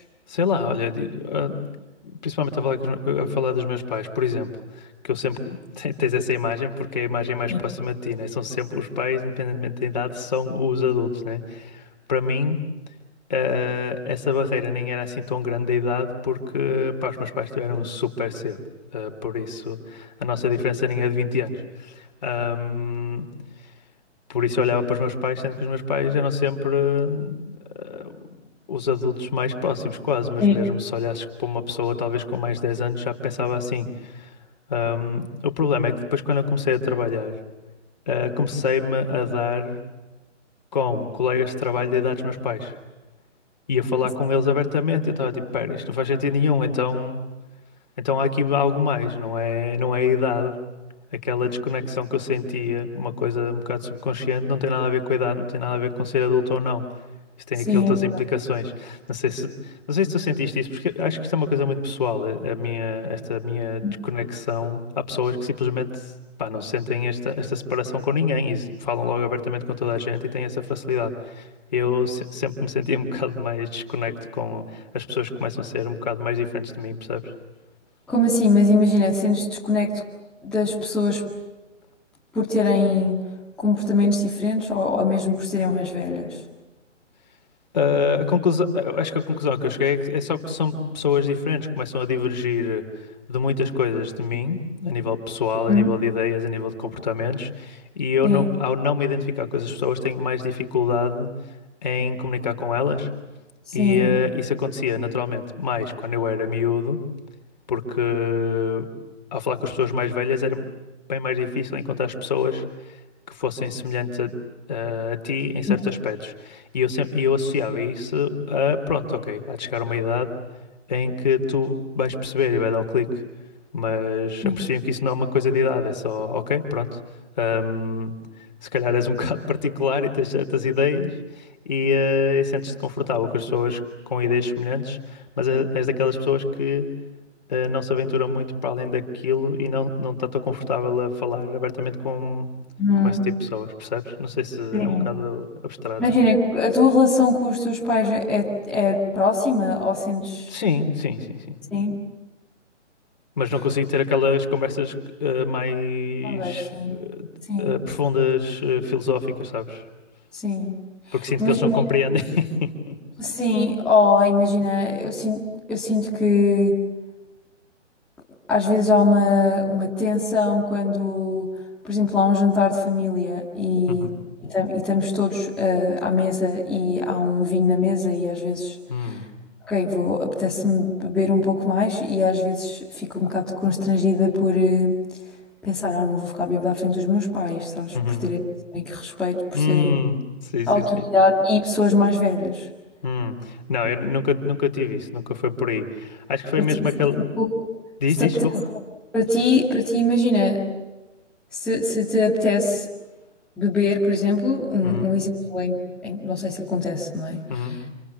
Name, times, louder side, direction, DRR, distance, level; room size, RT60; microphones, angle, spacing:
voice 1, 0.3-1.7 2.0-11.8 12.1-12.6 13.3-18.6 18.9-23.3 24.3-28.2 28.7-34.3 34.7-37.4 38.1-39.8 40.7-42.7 43.7-47.2 48.0-50.5 51.2-56.8 57.5-66.1 66.4-77.2 87.7-92.8 93.3-101.3 101.8-103.1 103.7-107.0 107.7-108.9 109.3-110.7 111.1-113.0 113.3-114.3 114.7-120.3 120.9-123.1 123.7-127.0 127.4-128.1 128.6-133.8 134.1-136.9 137.5-142.5 143.0-146.0 150.5-151.6 153.4-154.9 155.2-157.3 157.6-159.9 161.1-162.9 173.9-174.2 178.9-179.2 187.9-188.3 189.5-191.1 193.0-197.3 198.0-198.6 204.8-205.1 207.5-207.8, left 6 dB, 35° left, 6 dB, 3.7 m, -25 dB
voice 2, 78.1-80.0 80.4-81.2 82.3-83.2 83.6-86.4 95.7-95.9 98.2-98.5 103.7-104.2 115.7-115.8 124.4-124.5 142.8-143.3 144.7-145.1 146.0-150.5 151.7-151.9 156.2-157.0 157.5-157.8 160.3-160.7 161.4-161.8 163.2-165.4 165.7-166.8 168.5-171.5 171.9-174.1 174.4-178.7 179.0-179.1 179.7-184.9 185.6-188.0 188.2-188.4 188.7-189.4 189.7-189.9 190.7-192.6 196.6-196.9 197.4-197.5 198.2-198.3 199.1-200.6 201.6-202.8 203.6-207.4, left 3 dB, ahead, -9 dB, 2.1 m, -21 dB
28.0 x 24.0 x 8.7 m, 1.1 s
hypercardioid pair, 170°, 37 cm